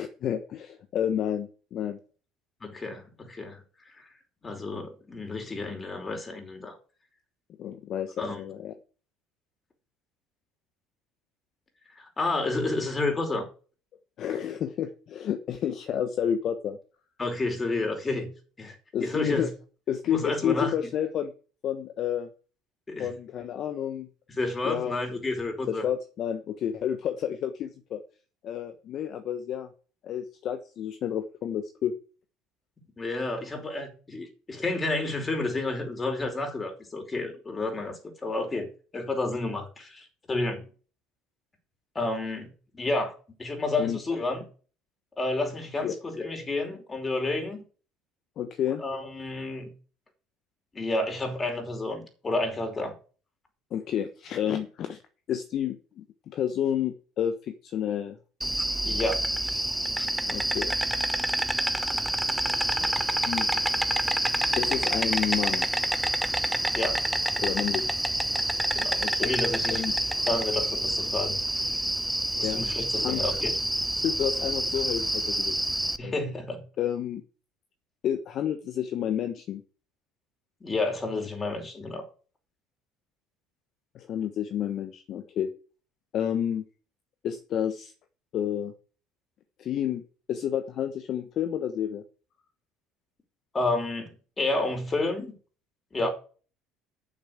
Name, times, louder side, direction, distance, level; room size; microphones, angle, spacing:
voice 1, 0.0-2.0 7.6-8.7 14.2-16.8 18.9-19.5 19.9-21.3 21.6-22.3 23.0-24.1 24.6-25.0 25.7-28.0 28.4-29.7 30.0-31.9 43.8-44.0 45.8-45.9 48.4-48.8 53.7-55.0 55.3-58.2 60.3-60.7 63.2-63.5 64.6-65.7 67.4-67.9 69.0-69.3 69.7-69.9 72.4-72.6 72.9-73.4 74.0-75.6 76.0-76.1 76.8-77.2 78.0-79.6 83.9-85.5 86.1-86.6 87.2-87.9 88.3-88.7 89.6-92.0, left 9 dB, 55° left, 1.2 m, -30 dB
voice 2, 2.6-3.6 4.4-6.8 8.2-8.4 12.0-13.5 17.2-18.3 18.6-18.7 19.0-19.5 20.1-20.7 22.9-23.1 24.4-25.9 33.0-38.7 38.9-40.6 41.9-42.5 42.7-43.1 43.4-44.4 45.2-47.6 48.8-49.7 50.7-52.9 58.8-59.2 66.7-67.0 68.7-69.8 70.3-71.4 72.4-73.5 76.0-76.6 80.6-82.0 93.5-95.3 95.9-96.1, left 2 dB, 25° left, 5.1 m, -30 dB
Insect, 58.4-76.0, right 1 dB, 5° right, 1.0 m, -27 dB
9.4 x 7.4 x 8.1 m
supercardioid pair, 85°, 0 cm